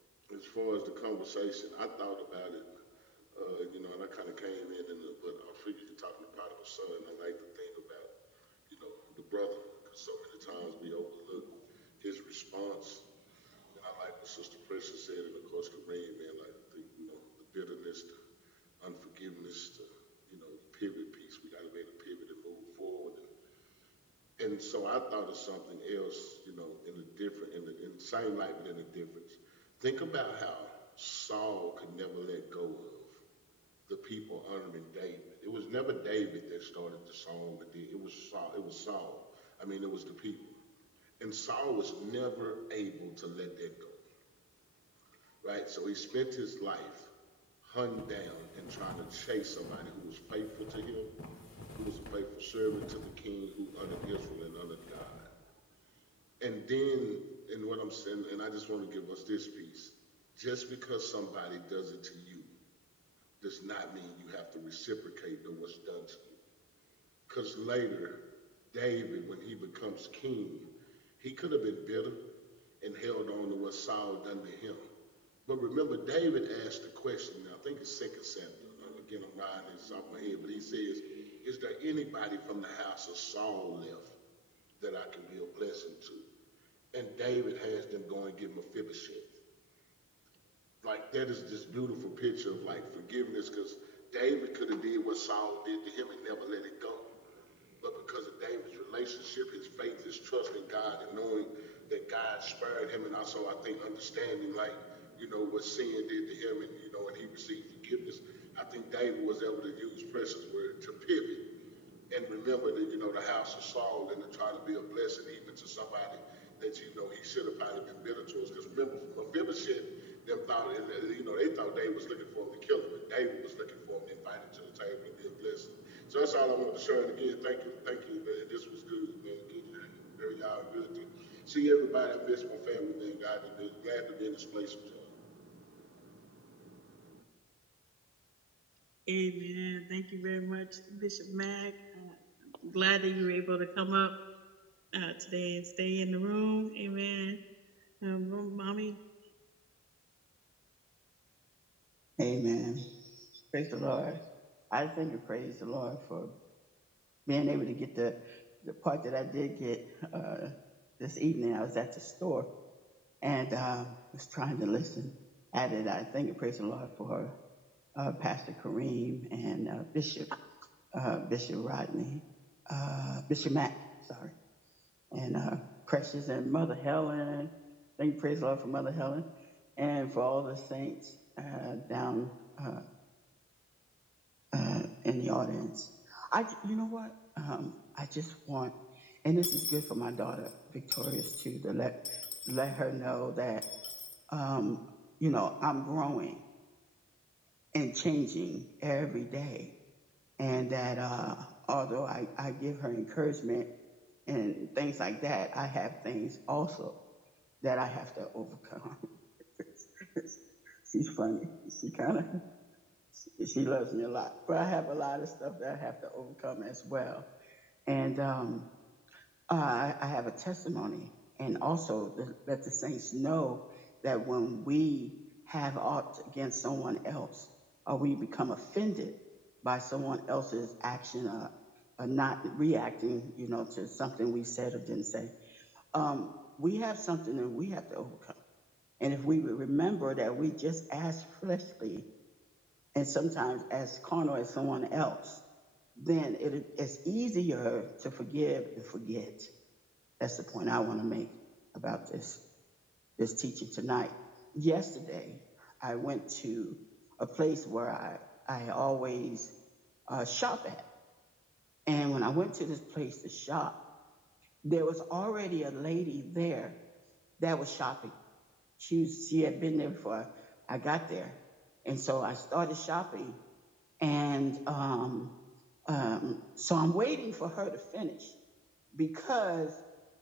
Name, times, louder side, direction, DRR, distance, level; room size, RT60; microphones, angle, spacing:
voice 1, 0.3-2.8 3.3-8.1 8.8-13.0 13.3-17.2 17.5-18.2 18.8-20.0 20.3-23.3 24.4-33.1 33.9-40.6 41.2-44.0 45.4-47.1 47.6-51.1 51.8-55.3 56.4-59.9 60.4-62.5 63.4-66.2 67.3-68.2 68.7-70.7 71.2-72.2 72.8-74.9 75.5-84.1 84.8-86.2 86.9-89.2 90.8-137.2, right 3 dB, 50° right, 6 dB, 0.9 m, -39 dB
sound 1, 47.9-55.2, left 1 dB, 75° left, 2.1 m, -50 dB
voice 2, 139.1-142.1 142.6-144.1 144.9-147.4 148.0-149.0, right 4 dB, 80° right, 10 dB, 0.6 m, -34 dB
voice 3, 152.2-154.2 154.7-156.3 157.3-160.5 161.0-162.5 163.2-165.1 165.5-167.3 167.9-170.4 170.9-172.2 172.7-173.7 174.0-174.3 175.1-175.6 175.9-177.5 178.0-179.2 179.8-182.9 184.5-193.6 194.3-194.8 195.2-196.4 197.7-199.7 200.4-203.7 204.3-206.9 207.6-209.0 210.0-210.4 210.7-212.4 213.1-217.6 217.9-218.7 219.1-219.2 219.5-221.1 221.4-225.1 225.5-227.5 227.9-229.1 229.6-231.5 232.0-235.7 235.9-236.3 236.6-238.3 239.0-242.0 242.9-245.4 246.0-249.5 250.2-251.3 251.7-252.4 253.2-254.1 254.5-256.8 257.2-258.2 258.5-259.5 260.1-260.8 261.9-263.7 264.6-266.7 267.4-268.1 268.8-270.3 270.7-271.3 271.8-273.4 274.0-275.3 275.9-278.3 278.9-279.7, right 2 dB, 10° right, 6 dB, 0.3 m, -35 dB
Dishes pots and pans / Coin (dropping), 189.4-190.5 190.9-191.5 192.0-192.8 193.6-194.2, left 4 dB, 25° left, 1.0 m, -39 dB
22.5 x 14.0 x 3.2 m, 1.4 s
head